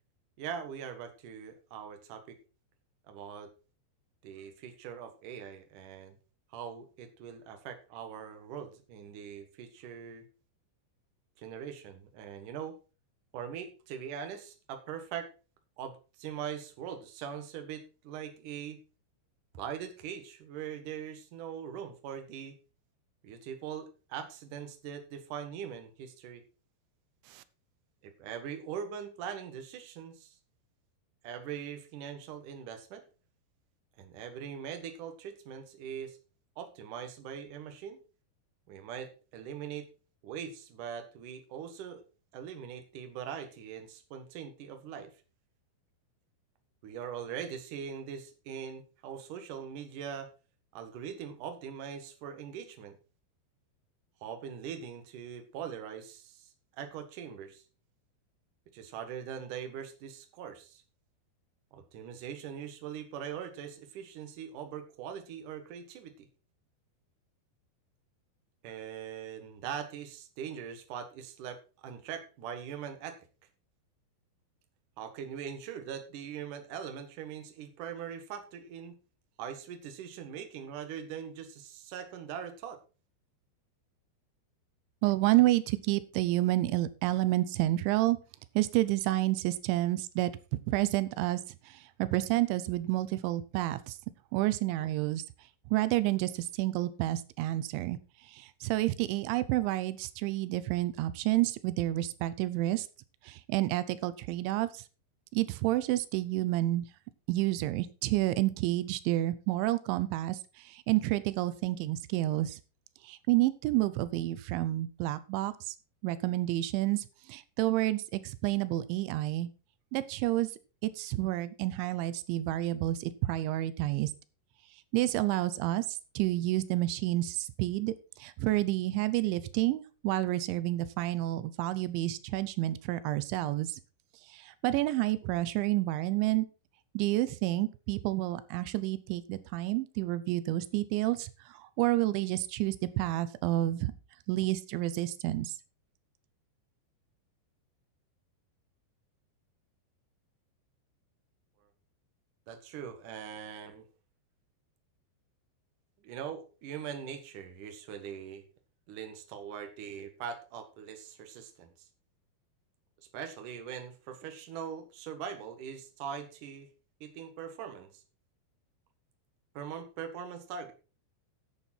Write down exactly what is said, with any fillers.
Yeah, we are back to our topic about the future of A I and how it will affect our world in the future generation. And you know, for me, to be honest, a perfect optimized world sounds a bit like a lighted cage where there is no room for the beautiful accidents that define human history. If every urban planning decisions, every financial investment, and every medical treatment is optimized by a machine, we might eliminate waste, but we also eliminate the variety and spontaneity of life. We are already seeing this in how social media algorithm optimize for engagement, often leading to polarized echo chambers, which is rather than diverse discourse. Optimization usually prioritizes efficiency over quality or creativity. And that is dangerous but is left unchecked by human ethic. How can we ensure that the human element remains a primary factor in high-speed decision making rather than just a secondary thought? Well, one way to keep the human el- element central is to design systems that present us or present us with multiple paths or scenarios rather than just a single best answer. So if the A I provides three different options with their respective risks and ethical trade-offs, it forces the human user to engage their moral compass and critical thinking skills. We need to move away from black box recommendations towards explainable A I that shows its work and highlights the variables it prioritized. This allows us to use the machine's speed for the heavy lifting while reserving the final value based judgment for ourselves. But in a high pressure environment, do you think people will actually take the time to review those details, or will they just choose the path of least resistance? That's true. And you know, human nature usually leans toward the path of least resistance, especially when professional survival is tied to hitting performance, perform- performance target.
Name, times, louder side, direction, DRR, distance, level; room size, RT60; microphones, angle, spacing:
voice 1, 0.4-2.4 3.1-3.5 4.2-6.2 6.5-10.2 11.4-12.8 13.3-15.3 15.8-18.8 19.5-22.6 23.2-26.5 28.0-30.3 31.2-33.0 34.0-36.2 36.6-38.0 38.7-39.9 40.2-42.0 42.3-45.1 46.8-50.3 50.7-53.0 54.2-57.6 58.7-60.8 61.7-66.3 68.6-73.3 75.0-79.0 79.4-82.8 152.5-153.9 156.0-158.4 158.9-161.9 163.1-166.7 167.0-168.0 169.5-170.7, right 8 dB, 60° right, 7 dB, 2.5 m, -42 dB
voice 2, 85.0-88.2 88.6-90.3 90.7-91.4 92.0-94.0 94.3-95.2 95.7-98.0 98.3-102.9 103.3-104.7 105.3-106.9 107.3-110.4 110.7-112.6 113.0-115.7 116.0-119.5 119.9-120.5 120.8-124.1 124.9-127.9 128.2-133.7 134.3-136.5 136.9-141.3 141.6-143.9 144.3-145.5, right 16 dB, 85° right, 14 dB, 3.1 m, -29 dB
11.5 x 8.3 x 4.4 m, 0.33 s
omnidirectional pair, 5.2 m